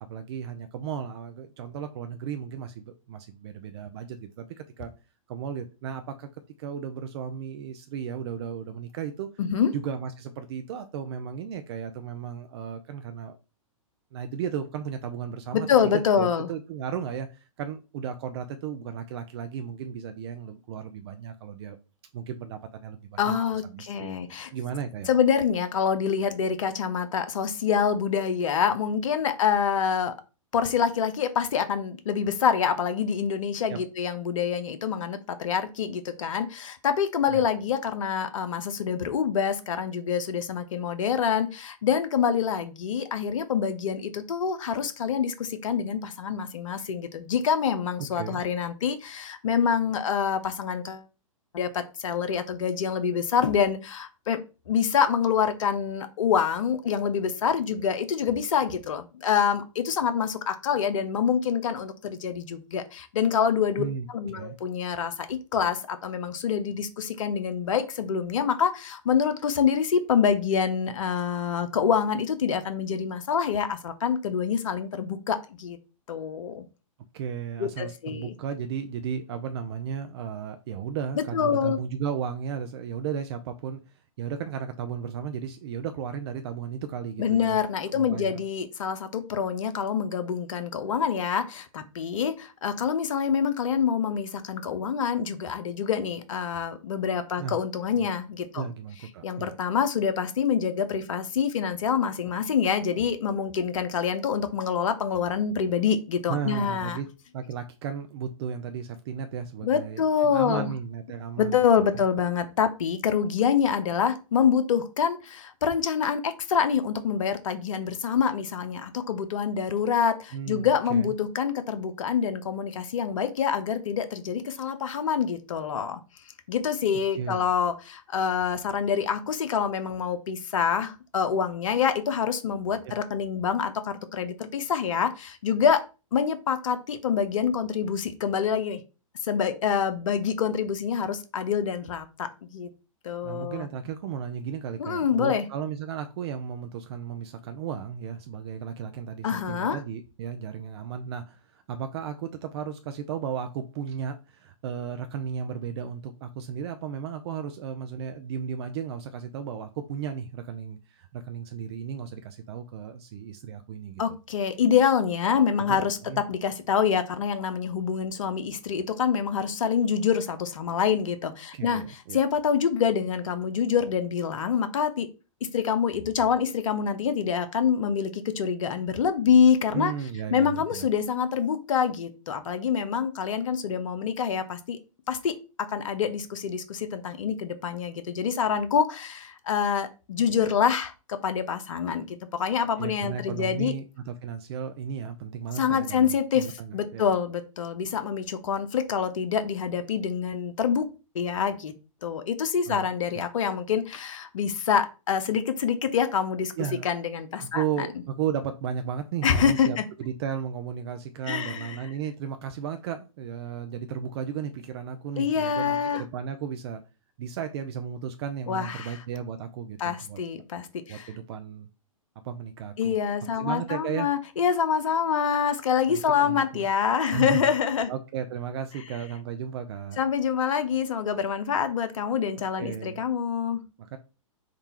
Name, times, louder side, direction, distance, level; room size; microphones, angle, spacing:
voice 1, 0.1-4.9 5.3-6.3 6.6-9.3 9.7-13.4 14.1-21.8 22.1-23.3 23.6-24.1 24.5-25.1 33.7-33.8 37.3-37.4 48.1-48.4 63.8-64.1 64.3-64.6 77.1-87.6 87.9-88.4 97.4-97.6 98.5-99.6 106.3-107.1 107.3-111.9 120.3-121.1 127.1-127.5 132.9-133.0 143.2-164.0 165.6-166.2 171.5-172.2 179.7-180.9 192.8-197.1 202.7-202.9 203.1-203.2 206.6-206.8 207.3-216.8 217.2-220.2 220.9-221.7 222.2-223.0 223.3-224.1 225.9-226.7 227.1-227.4 227.9-230.0 232.6-233.0 233.8-234.0, right 8 dB, 50° right, 0.4 m, -34 dB
voice 2, 9.4-9.7 15.7-16.5 23.2-24.5 25.1-30.1 30.5-51.0 51.5-54.4 54.7-75.8 76.1-76.6 77.6-78.3 81.3-81.8 87.2-98.6 99.2-107.0 109.6-110.7 111.4-126.0 126.5-135.8 136.1-138.8 139.2-142.7 143.0-143.7 144.8-145.4 149.2-149.8 164.0-166.0 166.3-175.1 175.5-179.9 180.3-184.8 185.1-185.3 185.7-193.7 195.5-196.5 196.7-200.9 201.1-201.7 202.0-206.5 206.8-207.9 209.2-209.8 211.3-211.8 215.2-216.0 218.5-219.0 219.8-221.1 222.8-227.9 230.0-233.6, left 7 dB, 70° left, 0.6 m, -26 dB
3.7 x 2.3 x 4.2 m
hypercardioid pair, 115°, 17 cm